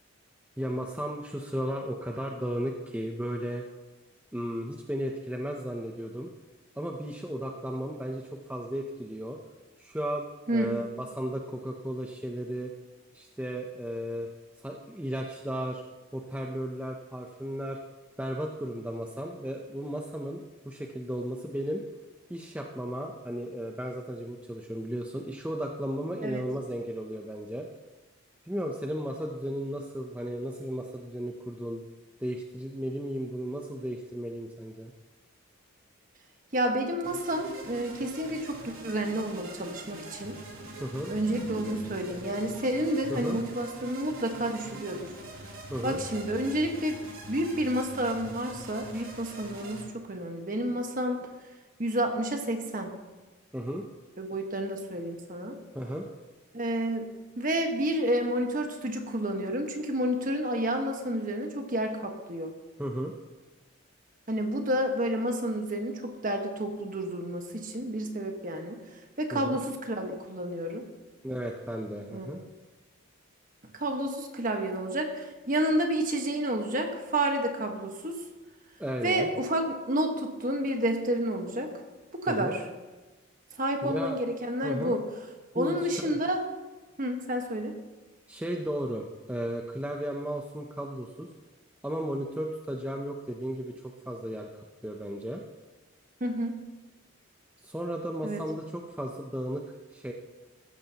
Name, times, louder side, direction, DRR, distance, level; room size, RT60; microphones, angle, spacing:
voice 1, 0.6-3.6 4.3-6.3 6.8-9.4 9.8-10.3 10.5-12.7 13.1-14.3 14.6-15.8 16.1-17.8 18.2-21.8 22.3-27.7 28.4-31.8 32.2-34.9 40.8-41.1 43.1-43.4 45.7-46.0 53.5-53.9 55.7-56.1 62.8-63.1 69.3-69.6 71.2-72.4 78.8-79.3 82.3-82.5 83.8-84.2 84.6-84.9 85.5-86.2 88.3-91.3 91.8-94.5 94.8-95.4 97.6-99.6 99.9-100.1, equal, 5° right, 1 dB, 0.6 m, -34 dB
voice 2, 10.5-10.9 26.2-26.4 36.5-40.4 41.1-45.0 45.8-47.0 47.3-51.3 51.8-52.9 54.2-55.6 56.5-57.1 57.4-62.5 64.3-68.8 69.2-70.9 72.1-72.4 73.7-78.2 79.0-81.7 82.1-82.6 83.6-85.0 85.5-86.4 87.0-87.7 96.2-96.6 98.2-98.4, right 1 dB, 40° right, 3 dB, 1.4 m, -30 dB
sound 1, 37.0-49.8, right 1 dB, 75° right, 3.1 m, -44 dB
sound 2, 40.6-44.2, right 2 dB, 65° left, 4.4 m, -46 dB
15.0 x 12.5 x 2.9 m, 1.2 s
head